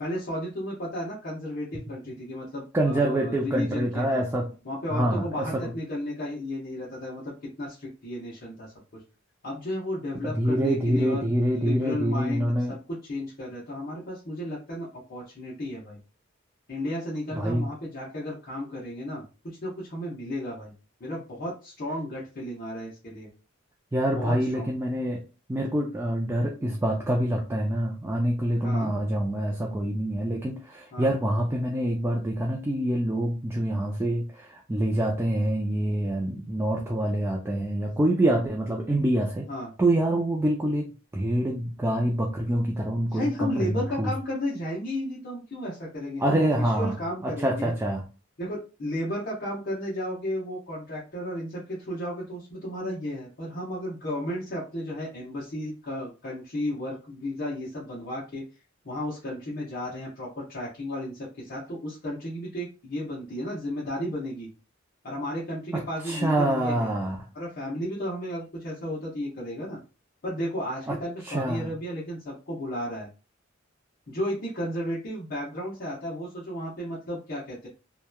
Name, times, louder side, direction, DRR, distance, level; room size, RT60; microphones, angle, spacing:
voice 1, 0.0-4.2 4.6-7.3 7.6-9.0 9.4-16.0 16.7-20.7 21.0-23.3 24.1-24.7 28.6-28.9 30.9-31.1 39.5-39.7 43.1-47.7 48.4-58.4 58.8-64.5 65.0-66.9 67.3-69.8 70.2-73.1 74.1-77.7, left 1 dB, 50° left, -6 dB, 0.8 m, -33 dB
voice 2, 2.7-4.5 4.9-5.6 10.2-12.8 17.4-17.6 23.9-25.2 25.5-39.5 39.8-44.1 46.2-46.9 47.2-48.0 65.7-67.2 70.9-71.0 71.2-71.7, right 1 dB, 10° right, 0 dB, 0.3 m, -26 dB
2.8 x 2.2 x 2.2 m, 0.32 s
head